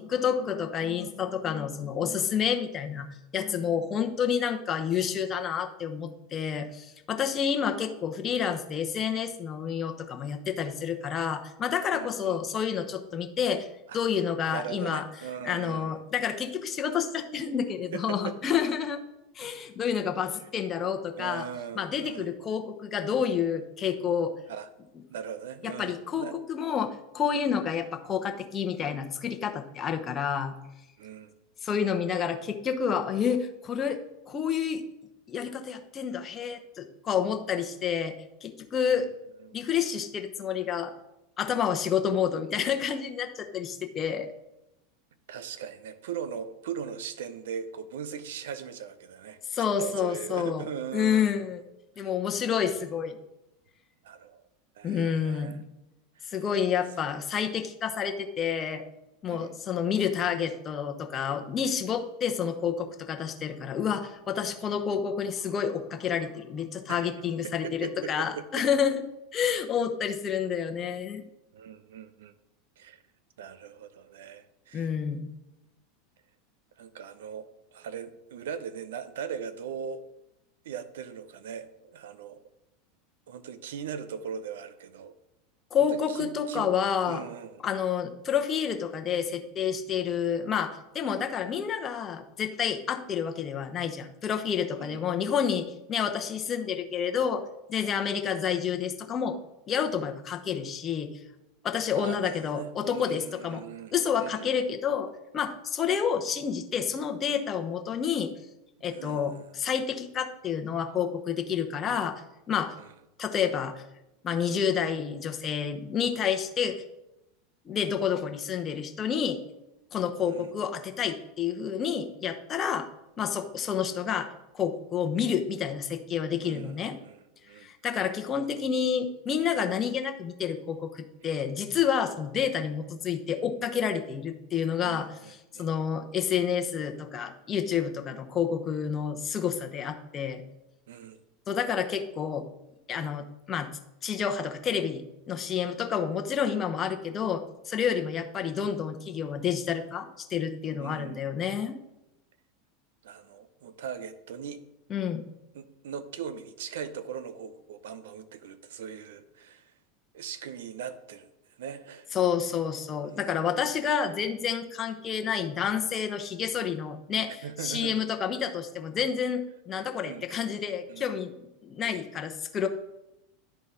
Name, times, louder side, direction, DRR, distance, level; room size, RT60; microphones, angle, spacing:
voice 1, 0.0-3.1 3.3-13.7 13.9-15.1 15.4-19.0 19.3-21.4 21.8-24.3 25.6-30.5 31.6-34.0 34.3-34.8 35.3-38.2 38.4-39.1 39.5-40.9 41.4-44.3 49.5-50.7 50.9-51.6 52.0-53.2 54.8-55.7 56.3-58.8 59.2-69.0 69.3-71.2 74.7-75.3 85.7-87.2 87.6-97.4 97.7-99.4 99.7-101.1 101.6-103.6 103.9-105.1 105.3-108.3 108.8-112.2 112.5-112.8 113.2-113.8 114.2-116.8 117.7-119.4 119.9-122.9 123.2-127.0 127.6-140.4 141.5-142.5 142.9-143.7 144.0-151.8 154.9-155.3 162.1-171.3 171.6-172.7, left 7 dB, 35° left, 4 dB, 0.9 m, -29 dB
voice 2, 11.9-12.4 13.9-14.0 14.5-16.0 17.9-18.4 21.2-22.3 24.5-24.7 25.1-26.4 31.0-31.3 38.9-39.0 39.4-39.6 45.3-49.4 49.8-51.4 52.0-52.1 54.0-54.4 54.8-55.6 56.2-56.4 59.3-59.5 66.9-67.1 67.4-68.6 71.5-72.3 72.8-73.0 73.4-74.9 76.8-80.0 80.6-82.4 83.3-85.1 85.7-86.7 87.1-87.6 94.8-95.0 101.9-104.6 108.9-109.5 112.8-112.9 120.3-120.5 126.4-127.7 134.8-135.7 140.9-141.2 150.8-151.3 153.0-154.6 155.5-159.7 160.1-161.3 161.6-162.1 163.0-163.6 167.4-168.0 170.1-170.2 170.9-171.1, right 7 dB, 75° right, 13 dB, 0.6 m, -39 dB
11.0 x 4.1 x 3.9 m, 0.90 s
hypercardioid pair, 90°, 0 cm